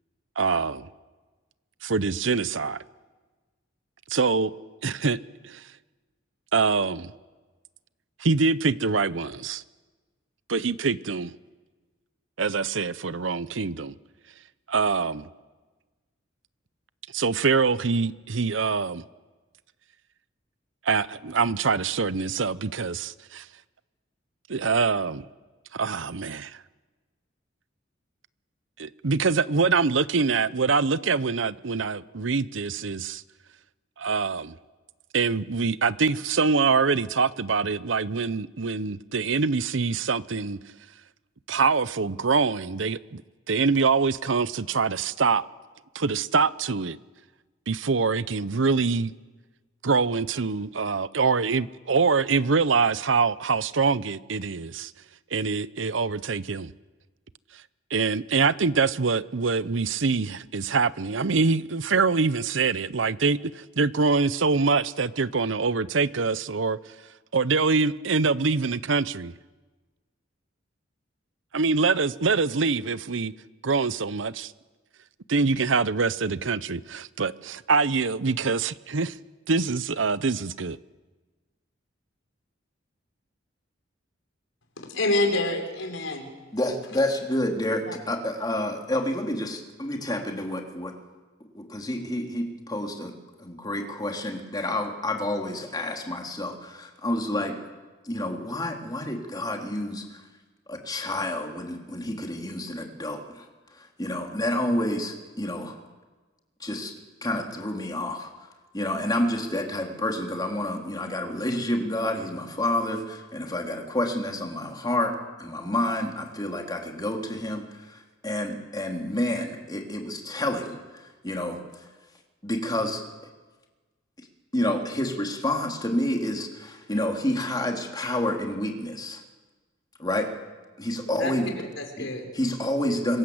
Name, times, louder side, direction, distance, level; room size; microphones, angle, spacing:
voice 1, 0.4-0.9 1.8-2.8 4.1-4.5 4.8-5.2 5.4-5.6 6.5-7.1 8.2-9.6 10.5-11.4 12.4-13.9 14.7-15.3 17.1-19.0 20.8-23.4 24.5-25.2 25.7-26.6 28.8-33.2 34.0-34.6 35.1-40.6 41.5-43.2 43.5-45.4 45.9-47.0 47.7-49.1 49.8-54.9 55.3-56.7 57.9-66.8 67.3-69.3 71.5-73.3 73.6-74.5 75.3-79.2 79.5-80.8, right 4 dB, 75° right, 0.8 m, -24 dB
voice 2, 84.8-86.3 87.9-88.0 131.2-131.3 131.6-132.2, left 2 dB, 85° left, 4.7 m, -27 dB
voice 3, 86.5-90.9 91.5-93.1 93.4-97.6 98.1-100.0 100.7-103.2 104.0-105.7 106.6-106.9 107.2-108.3 108.7-115.1 115.4-117.6 118.2-120.7 121.2-121.6 122.4-123.0 124.5-129.2 130.0-130.3 130.8-131.6 132.0-132.1 132.3-133.2, left 1 dB, 20° left, 3.3 m, -29 dB
26.5 x 25.5 x 7.9 m
head